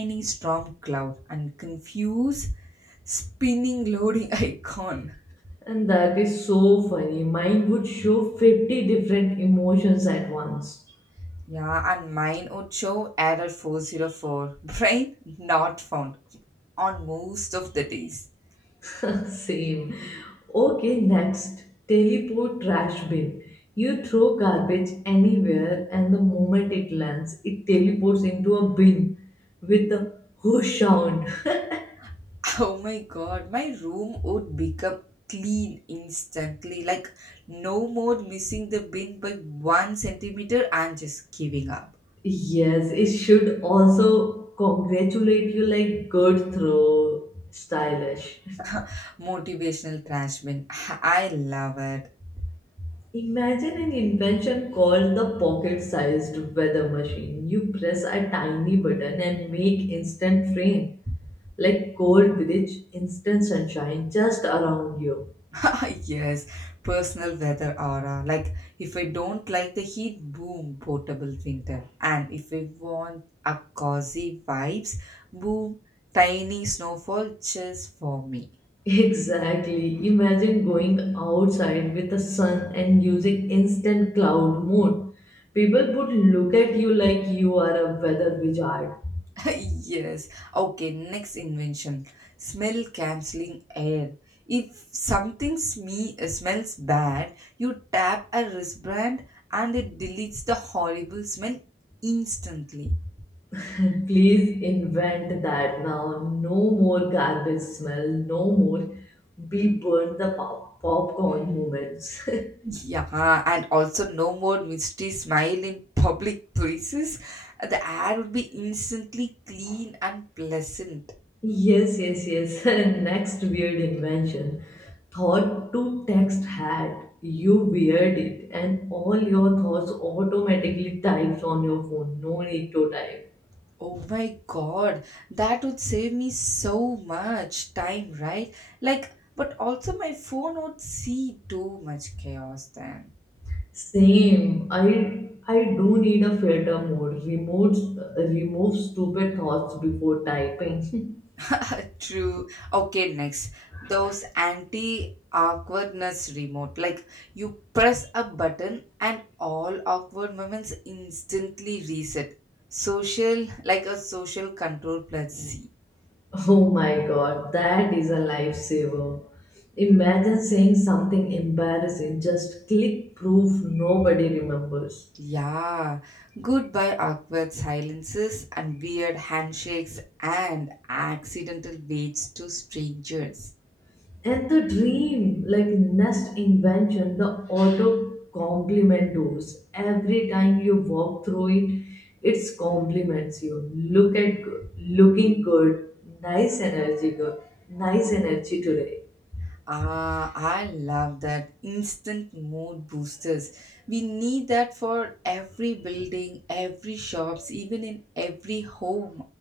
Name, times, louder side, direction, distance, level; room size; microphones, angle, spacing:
voice 1, 0.0-2.5 3.1-5.1 11.5-16.1 16.8-18.2 32.4-35.0 35.3-41.8 48.6-52.0 65.5-75.8 76.1-78.4 89.4-94.1 94.5-94.7 94.9-99.2 99.5-101.6 102.0-102.9 112.6-121.0 133.8-139.1 139.4-143.0 151.4-155.1 155.3-162.3 162.7-165.7 175.2-183.5 199.7-209.2, equal, 20° right, 0.9 m, -28 dB
voice 2, 5.6-10.8 18.8-21.6 21.9-29.1 29.6-30.2 30.4-32.0 42.2-47.3 47.5-48.6 53.1-61.0 61.6-65.3 78.9-85.1 85.6-89.0 103.5-109.0 109.4-112.6 121.4-133.3 143.9-151.2 153.7-153.9 166.3-169.3 169.8-175.0 184.2-199.0 207.4-207.5, left 1 dB, 15° left, 0.5 m, -22 dB
4.9 x 2.1 x 3.6 m
head